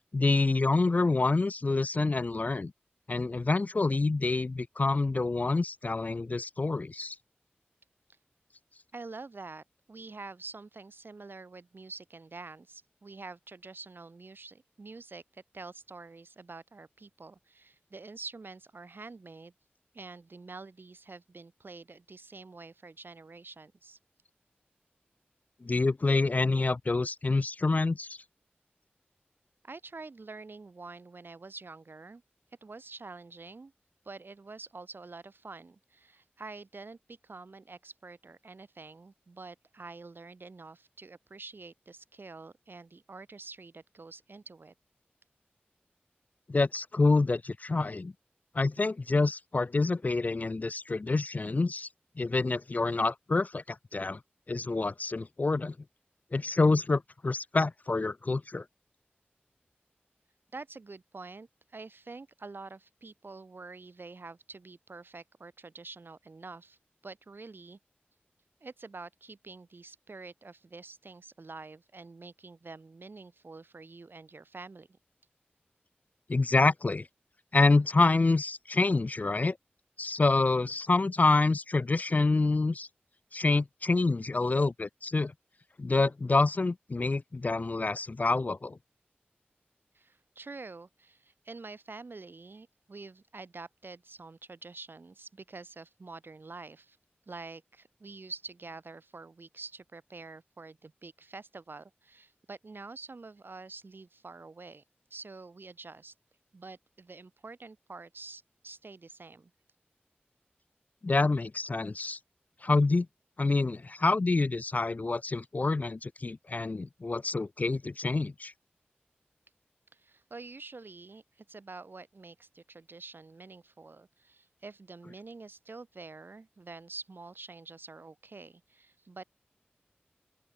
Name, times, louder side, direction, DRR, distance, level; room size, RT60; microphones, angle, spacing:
voice 1, 0.1-2.7 3.1-7.2 25.6-28.2 46.5-48.1 48.5-51.9 52.2-54.2 54.5-55.7 56.3-58.6 76.3-77.1 77.5-79.6 80.0-82.9 83.3-85.3 85.8-88.8 111.0-112.2 112.6-113.1 113.4-118.5, left 3 dB, 45° left, 0.3 m, -27 dB
voice 2, 8.9-19.5 19.9-24.0 29.6-32.2 32.6-33.7 34.0-44.7 60.5-66.8 67.0-67.8 68.6-74.9 89.9-97.0 97.3-104.8 105.1-106.1 106.5-109.5 119.9-129.2, right 3 dB, 65° right, 2.8 m, -47 dB
open air
wide cardioid pair, 50°, 4 cm